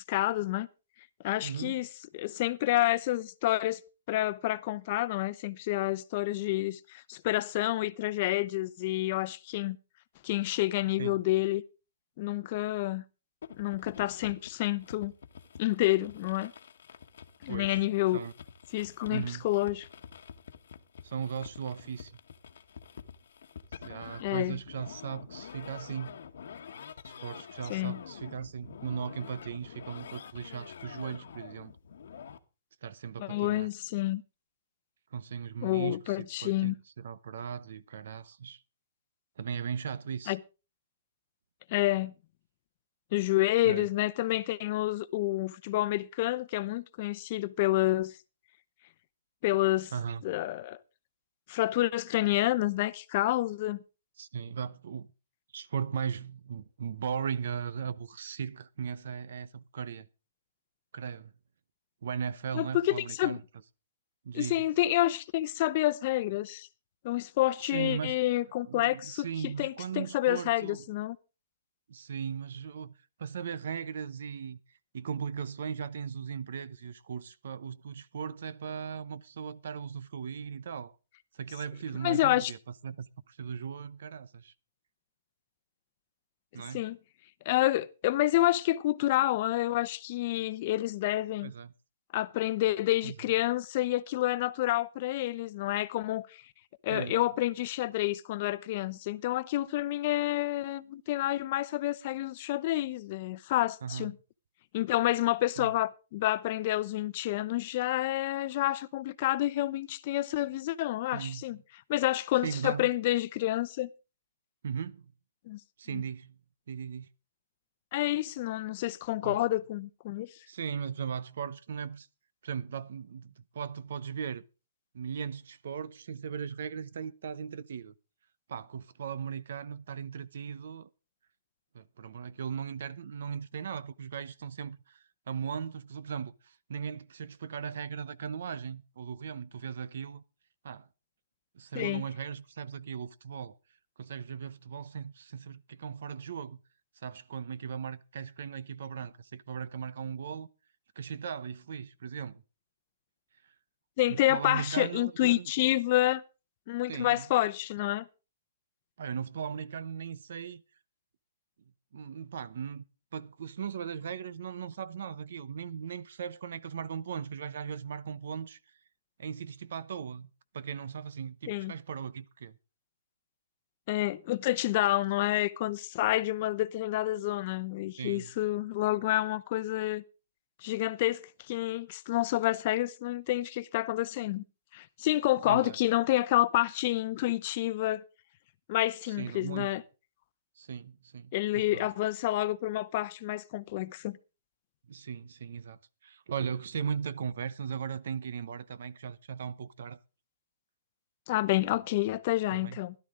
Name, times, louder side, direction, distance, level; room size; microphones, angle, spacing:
voice 1, 0.1-0.7 1.2-1.9 2.1-3.8 4.1-9.8 10.2-11.6 12.2-13.0 13.6-15.1 15.6-16.5 17.4-18.2 18.7-19.9 24.2-24.6 27.7-28.0 33.2-34.2 35.6-36.7 40.3-40.4 41.7-42.1 43.1-48.1 49.4-49.9 50.2-50.8 51.5-53.8 62.5-63.4 64.3-66.7 67.0-71.2 82.0-82.5 86.7-87.0 87.5-91.5 92.1-96.3 96.8-104.1 104.7-111.6 111.9-113.9 115.5-115.6 115.9-116.0 117.9-120.3 141.7-142.0 154.0-156.2 156.7-158.1 171.5-171.7 173.9-180.0 180.6-184.4 184.7-188.0 188.7-189.8 191.3-194.2 201.3-202.9, left 15 dB, 35° left, 0.7 m, -29 dB
voice 2, 1.4-1.8 11.0-11.2 17.5-17.8 18.1-18.3 19.1-19.5 21.0-22.2 23.8-26.2 27.0-31.7 32.8-33.7 35.1-38.6 39.4-40.4 43.6-43.9 49.9-50.2 54.2-55.1 55.5-60.1 60.9-61.3 62.0-63.4 64.2-64.6 67.6-68.2 68.7-70.9 71.9-72.9 73.2-74.6 74.9-80.9 81.3-84.5 86.5-86.8 91.4-91.7 93.0-93.1 96.9-97.2 103.8-104.1 105.6-105.7 111.1-111.4 112.4-112.9 114.6-115.0 115.8-116.4 116.7-117.1 119.2-119.4 120.5-122.1 122.4-124.4 124.9-127.9 128.5-130.9 131.7-140.2 140.6-140.9 141.5-143.6 144.0-146.6 147.0-150.5 151.0-152.4 154.1-155.5 156.9-157.3 159.0-160.6 161.9-162.8 163.1-168.6 169.2-172.6 178.0-178.3 185.5-185.8 189.1-189.8 190.6-191.9 194.9-200.0 202.5-202.8, right 7 dB, 65° right, 0.8 m, -38 dB
sound 1, 13.4-32.4, left 7 dB, 70° left, 1.2 m, -47 dB
16.5 x 12.0 x 3.8 m
hypercardioid pair, 165°, 0 cm